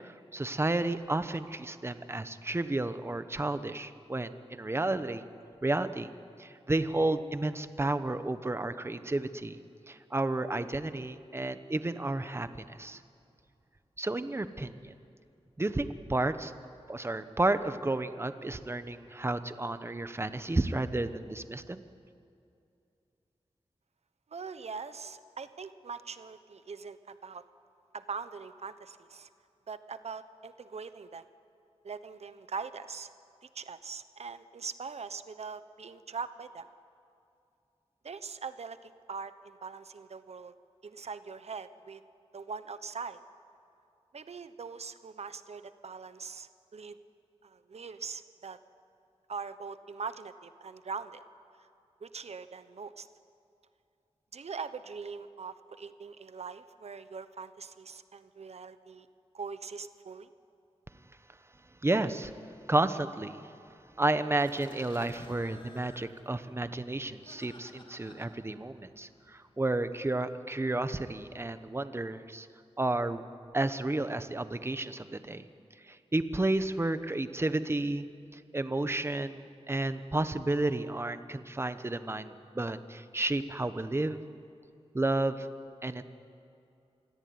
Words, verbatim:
Society often treats them as trivial or childish when, in reality, reality, they hold immense power over our creativity, our identity, and even our happiness. So, in your opinion, do you think parts, oh, sorry, part of growing up is learning how to honor your fantasies rather than dismiss them? Well, yes, I think maturity isn't about abandoning fantasies, but about integrating them, letting them guide us, teach us, and inspire us without being trapped by them. There's a delicate art in balancing the world inside your head with the one outside. Maybe those who master that balance lead uh, lives that are both imaginative and grounded, richer than most. Do you ever dream of creating a life where your fantasies and reality coexist fully? Yes, constantly. I imagine a life where the magic of imagination seeps into everyday moments, where curio- curiosity and wonders are as real as the obligations of the day. A place where creativity, emotion, and possibility aren't confined to the mind but shape how we live, love, and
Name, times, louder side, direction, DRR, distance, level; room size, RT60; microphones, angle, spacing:
voice 1, 0.0-5.2 5.6-6.1 6.4-9.6 9.9-13.0 14.0-14.9 15.6-16.5 16.9-21.8 61.8-62.3 62.7-63.5 64.0-72.5 72.8-73.2 73.5-75.5 75.9-78.0 78.3-84.2 84.9-85.5 85.8-86.0, right 2 dB, 25° right, 11 dB, 1.2 m, -31 dB
voice 2, 24.3-27.4 27.9-29.3 29.7-31.2 31.8-33.1 33.4-36.7 38.0-40.5 40.8-42.0 42.3-43.2 44.1-47.0 47.4-48.6 49.3-51.2 52.0-53.1 54.3-59.1 59.3-60.3, right 5 dB, 80° right, 12 dB, 1.0 m, -42 dB
sound 1, 64.4-69.6, left 2 dB, 50° left, 3.6 m, -54 dB
27.5 x 22.0 x 9.6 m, 2.6 s
wide cardioid pair, 90°, 11 cm